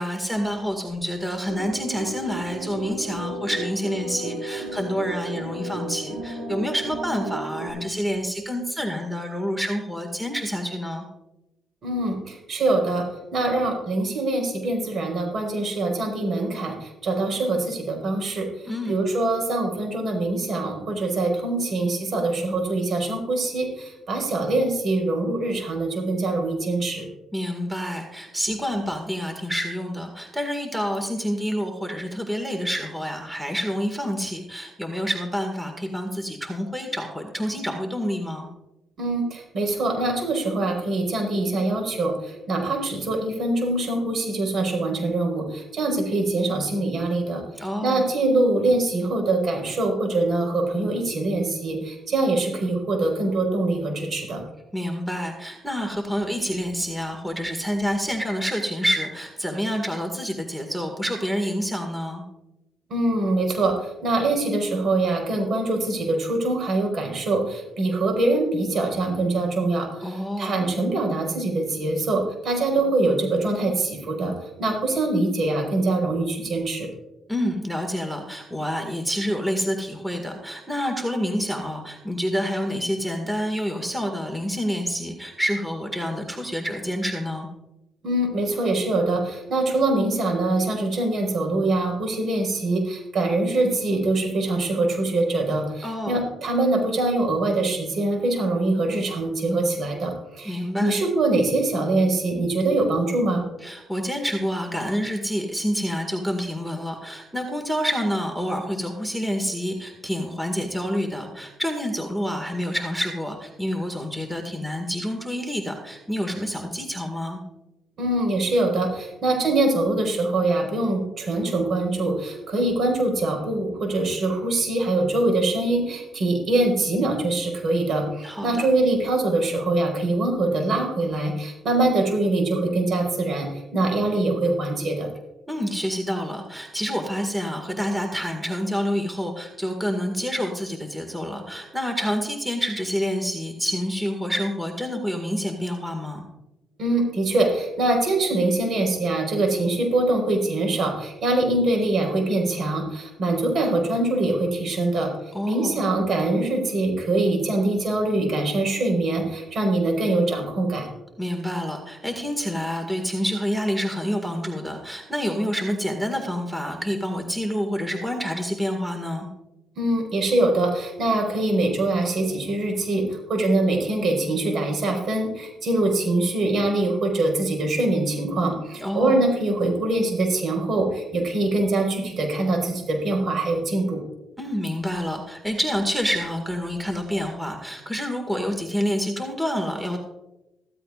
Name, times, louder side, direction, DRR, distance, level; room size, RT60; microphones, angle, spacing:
voice 1, 0.0-11.1 18.7-19.0 27.3-38.5 47.6-48.0 54.7-62.2 70.0-70.7 77.3-87.5 95.8-96.2 100.4-100.9 103.6-117.4 128.2-128.7 135.5-146.3 155.3-155.8 161.2-169.3 178.8-179.2 184.4-190.0, equal, 5° right, 3 dB, 1.9 m, -28 dB
sound 1, 1.5-7.7, right 2 dB, 90° right, 4.7 m, -33 dB
voice 2, 11.8-13.1 13.3-27.1 39.0-47.4 47.8-54.4 62.9-76.9 88.0-103.4 118.0-135.1 146.8-160.9 169.7-184.0, right 2 dB, 55° right, 1 dB, 4.8 m, -23 dB
15.0 x 14.5 x 2.5 m, 0.92 s
cardioid pair, 90°, 0 cm